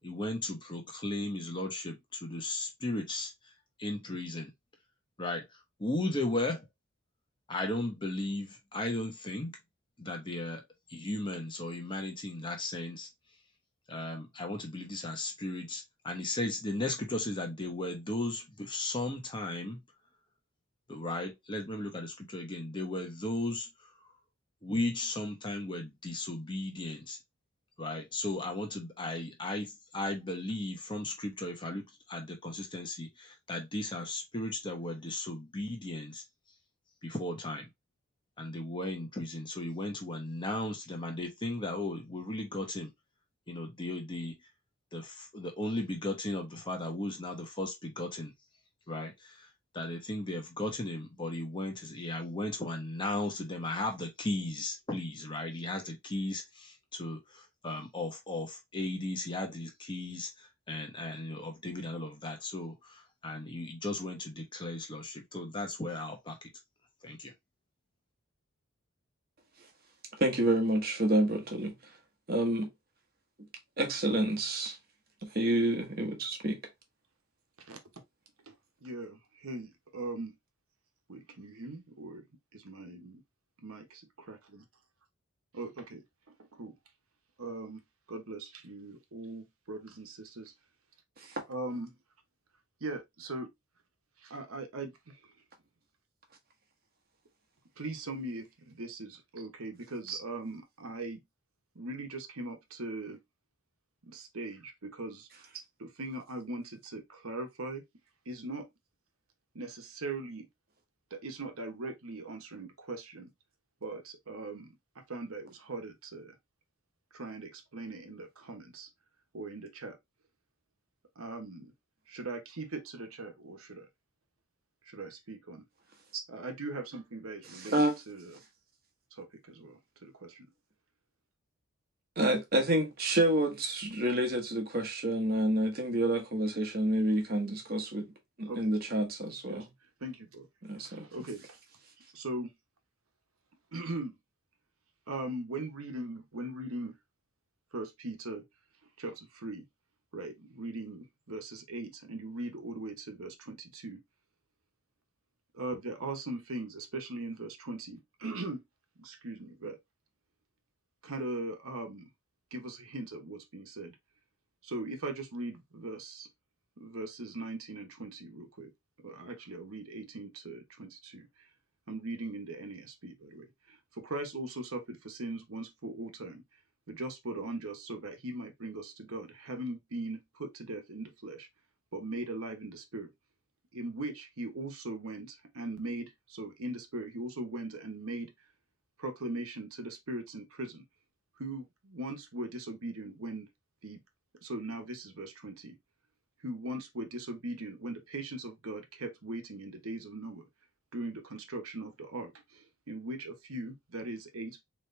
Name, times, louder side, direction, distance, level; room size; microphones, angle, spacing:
voice 1, 0.0-3.5 3.8-4.5 5.2-6.7 7.5-9.6 10.0-10.6 10.9-13.1 13.9-19.8 20.9-23.9 24.6-27.2 27.8-36.2 37.0-37.7 38.4-42.9 43.5-44.4 44.9-48.3 48.9-66.5 67.0-67.3, left 2 dB, 20° left, 0.9 m, -36 dB
voice 2, 70.2-71.7 72.3-72.7 73.8-74.8 75.3-76.6 100.1-100.2 127.5-128.0 132.2-138.1 138.4-139.7 140.6-141.1, right 1 dB, 45° right, 1.2 m, -28 dB
voice 3, 78.8-80.3 81.1-82.3 82.5-83.2 83.6-84.6 85.5-86.8 87.4-87.8 88.1-90.5 91.2-91.9 92.8-93.5 94.2-95.3 97.8-101.2 101.7-103.2 104.1-105.3 105.8-107.8 108.3-108.7 109.5-110.5 111.1-113.3 113.8-116.3 117.1-118.9 119.3-120.0 121.2-121.7 122.1-123.9 124.8-125.6 126.3-127.8 128.1-128.4 129.1-130.5 138.5-138.7 139.5-139.7 140.0-140.5 140.8-141.4 142.1-142.5 143.7-144.2 145.1-147.0 147.7-148.4 149.0-149.6 150.1-154.0 155.5-158.6 159.0-159.8 161.0-162.1 162.5-164.0 164.6-166.3 166.8-168.7 169.0-171.3 171.9-176.4 176.9-181.5 181.9-183.1 183.7-188.3 189.0-190.8 191.4-193.5 193.8-194.0 194.4-195.8 196.4-200.5 200.9-204.6, right 2 dB, 85° right, 1.1 m, -40 dB
4.0 x 3.2 x 3.3 m
head